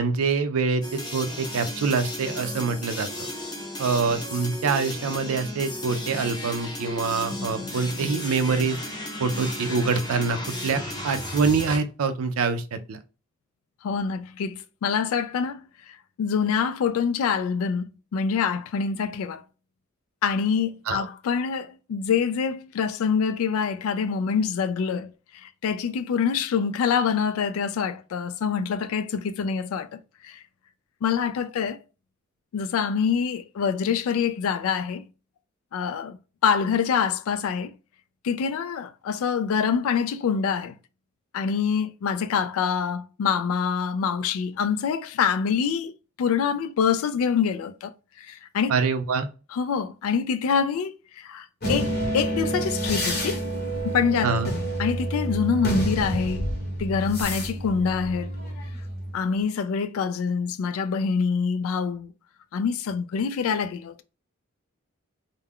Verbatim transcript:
म्हणजे वेळेचे छोटे कॅप्सूल असते असं म्हटलं जातं. अ, तुमच्या आयुष्यामध्ये असे छोटे अल्बम किंवा अ, कोणतेही मेमरीज फोटोची उघडताना कुठल्या आठवणी आहेत का हो तुमच्या आयुष्यातल्या? हो, नक्कीच. मला असं वाटतं ना, जुन्या फोटोंचे अल्बम म्हणजे आठवणींचा ठेवा आणि हां, आपण जे-जे प्रसंग किंवा एखादे मोमेंट्स जगलोय, त्याची ती पूर्ण शृंखला बनवता येते असं वाटतं. असं म्हटलं तर काही चुकीचं नाही असं वाटत. मला आठवतंय, जसं आम्ही वज्रेश्वरी एक जागा आहे, अ, पालघरच्या आसपास आहे. तिथे ना असं गरम पाण्याची कुंड आहेत आणि माझे काका, मामा, मावशी आमचं एक फॅमिली पूर्ण आम्ही बसच घेऊन गेलो होतो आणि अरे वाह! हो, हो. आणि तिथे आम्ही एक एक दिवसाचीच ट्रिप होती, पण जास्त हां, नाही. आणि तिथे जुनं मंदिर आहे, ती गरम पाण्याची कुंड आहेत. आम्ही सगळे कझन्स, माझ्या बहिणी, भाऊ आम्ही सगळे फिरायला गेलो होतो.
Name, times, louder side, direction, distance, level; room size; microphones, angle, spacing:
voice 1, 0.0-3.1 3.8-8.8 9.2-13.0 20.9-21.0 48.7-49.3 54.2-54.5, right 4 dB, 80° right, 0.4 m, -25 dB
sound 1, 0.8-11.8, left 1 dB, 20° left, 0.6 m, -34 dB
voice 2, 13.8-15.6 16.2-19.4 20.2-30.4 31.0-31.8 32.5-35.1 35.7-36.2 36.4-37.7 38.2-40.7 41.3-45.9 46.2-47.9 48.2-48.7 49.5-53.4 53.8-56.5 56.8-58.3 59.1-62.1 62.5-64.0, left 6 dB, 80° left, 0.3 m, -25 dB
sound 2, 51.6-59.2, right 1 dB, 45° left, 0.8 m, -29 dB
2.3 x 2.1 x 3.5 m
head